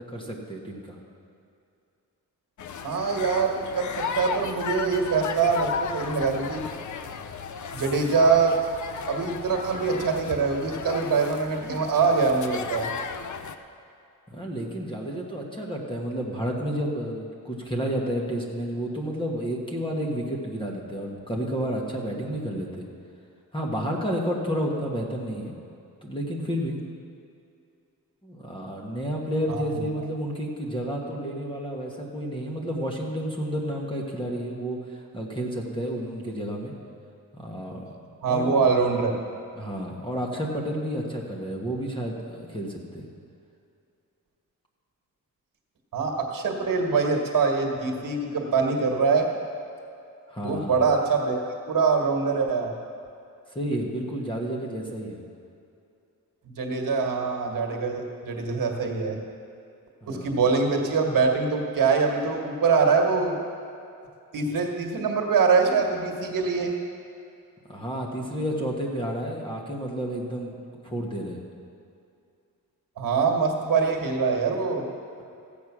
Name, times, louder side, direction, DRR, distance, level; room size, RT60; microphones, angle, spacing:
voice 1, 0.1-1.0 14.3-22.9 23.5-25.6 26.0-26.8 28.2-36.7 37.3-38.5 39.6-43.1 50.3-50.8 53.5-55.2 60.0-60.4 67.7-70.5 70.8-71.4, equal, 15° left, -1 dB, 1.3 m, -31 dB
sound 1, 2.6-13.6, left 6 dB, 55° left, 0.6 m, -35 dB
voice 2, 2.8-6.6 7.7-8.6 9.1-12.9 29.5-29.6 38.2-39.2 45.9-49.3 50.4-52.7 56.6-59.2 60.1-63.4 64.3-66.7 73.0-74.9, right 4 dB, 60° right, 1 dB, 1.6 m, -24 dB
14.5 x 8.3 x 6.1 m, 2.6 s
wide cardioid pair, 175°, 36 cm